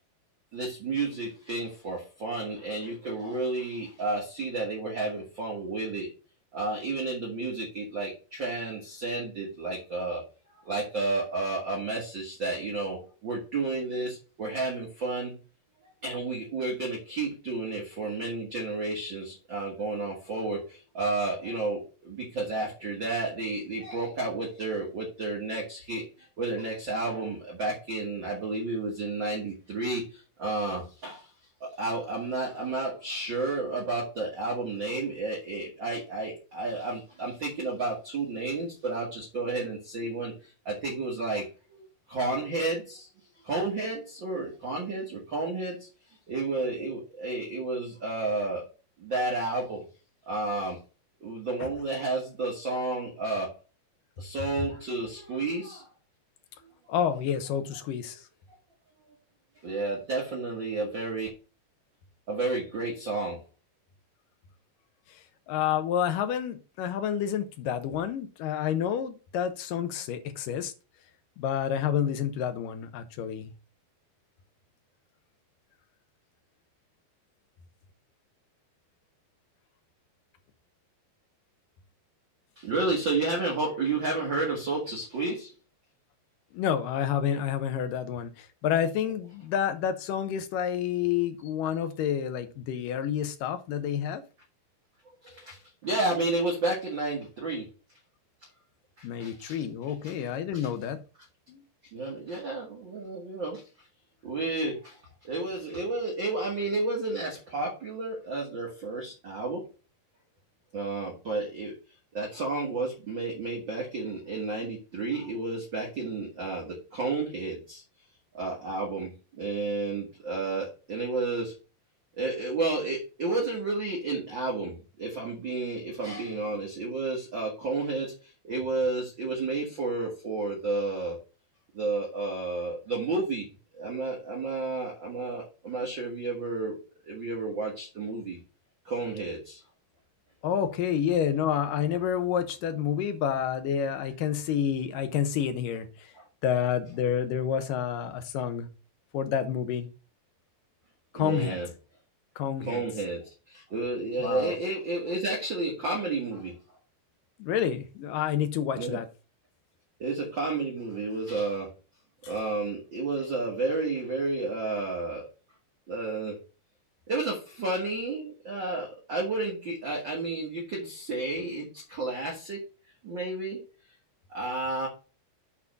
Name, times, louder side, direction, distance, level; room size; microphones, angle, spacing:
voice 1, 0.5-6.1 6.5-10.2 10.6-15.4 16.0-31.3 31.6-48.7 49.0-49.8 50.3-50.8 51.2-53.5 54.2-55.9 59.6-61.3 62.3-63.4 82.6-85.5 95.2-97.7 99.0-99.6 100.0-100.2 100.5-100.7 101.9-103.6 104.2-109.6 110.7-111.8 112.1-117.8 118.3-121.5 122.2-131.2 131.7-133.5 133.7-136.8 137.0-138.4 138.8-139.6 146.1-146.2 151.1-151.7 152.7-156.6 158.7-159.0 160.0-161.7 162.3-165.3 165.9-166.4 167.1-172.6 173.0-173.6 174.3-174.9, right 3 dB, 40° right, 2.2 m, -31 dB
voice 2, 56.9-58.2 65.5-70.7 71.4-73.5 86.5-94.2 99.0-101.0 101.5-101.6 140.4-146.1 146.4-148.7 149.1-149.9 151.1-151.6 152.4-152.8 154.2-154.5 157.4-159.1 162.2-162.3, left 9 dB, 70° left, 2.5 m, -29 dB
8.6 x 4.2 x 5.3 m
omnidirectional pair, 4.3 m